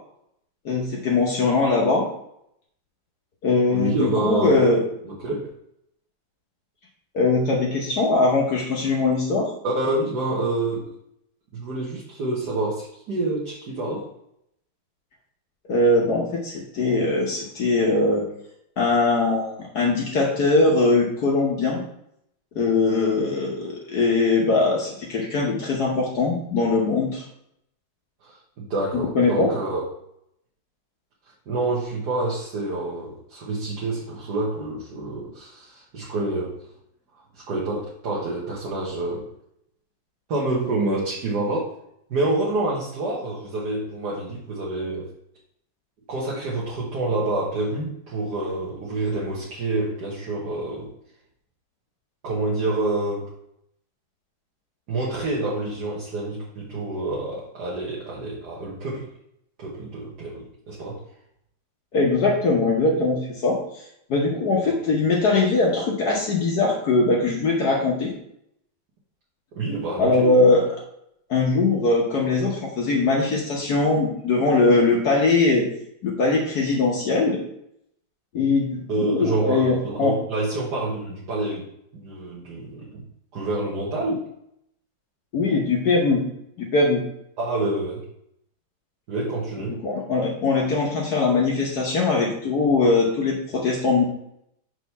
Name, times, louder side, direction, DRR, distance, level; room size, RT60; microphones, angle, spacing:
voice 1, 0.6-2.1 3.4-4.8 7.1-9.5 15.7-18.3 18.8-21.8 22.5-27.2 29.1-29.5 61.9-63.6 64.1-68.1 70.0-70.7 71.3-75.7 76.0-77.4 78.3-80.1 85.3-86.2 86.6-87.0 89.8-94.0, left 3 dB, 60° left, -2 dB, 1.4 m, -21 dB
voice 2, 3.7-4.6 5.1-5.5 9.6-10.9 11.5-14.1 28.2-29.8 31.5-36.6 37.3-39.2 40.3-41.7 42.1-45.1 46.1-50.9 52.2-53.3 54.9-59.1 59.6-61.0 69.5-70.3 78.9-81.7 81.9-83.0 83.3-84.2 87.4-88.1 89.1-89.8, right 2 dB, 60° right, -5 dB, 1.7 m, -27 dB
6.2 x 4.6 x 4.1 m, 0.76 s
omnidirectional pair, 2.1 m